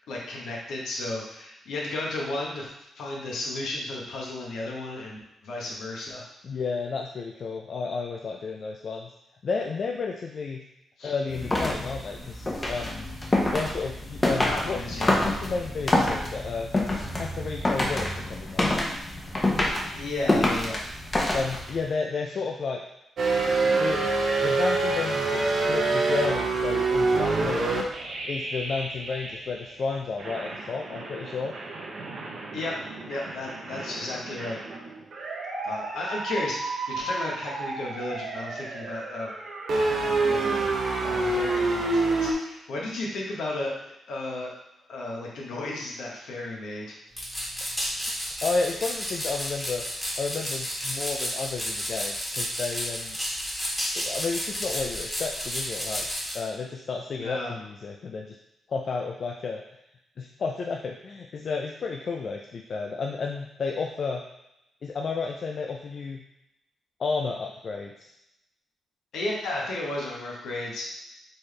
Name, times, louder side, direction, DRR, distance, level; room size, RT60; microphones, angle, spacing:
voice 1, 0.1-6.2 11.0-11.1 14.4-15.2 19.9-20.8 24.0-24.1 32.5-32.7 33.1-34.6 35.6-39.3 39.9-40.7 41.0-43.7 44.1-44.6 44.9-47.0 57.2-57.5 69.1-70.8, left 2 dB, 80° left, -3 dB, 1.1 m, -34 dB
voice 2, 6.4-9.1 9.4-10.6 11.0-13.1 13.5-14.8 15.2-16.7 17.2-18.9 21.3-22.8 23.8-24.1 24.4-27.7 28.3-31.5 48.4-49.8 50.2-53.2 53.9-56.1 56.3-58.4 58.7-59.6 60.2-64.2 64.8-66.2 67.0-68.1, left 4 dB, 60° left, 1 dB, 0.4 m, -32 dB
sound 1, 11.3-21.8, left 1 dB, 30° left, 1.0 m, -27 dB
Crash Scene During Le Mans, 23.2-29.7 30.2-42.3, right 3 dB, 65° right, 0.7 m, -28 dB
sound 2, 47.1-56.4, equal, 10° left, 1.4 m, -32 dB
4.3 x 3.3 x 3.2 m, 0.86 s
supercardioid pair, 55°, 0 cm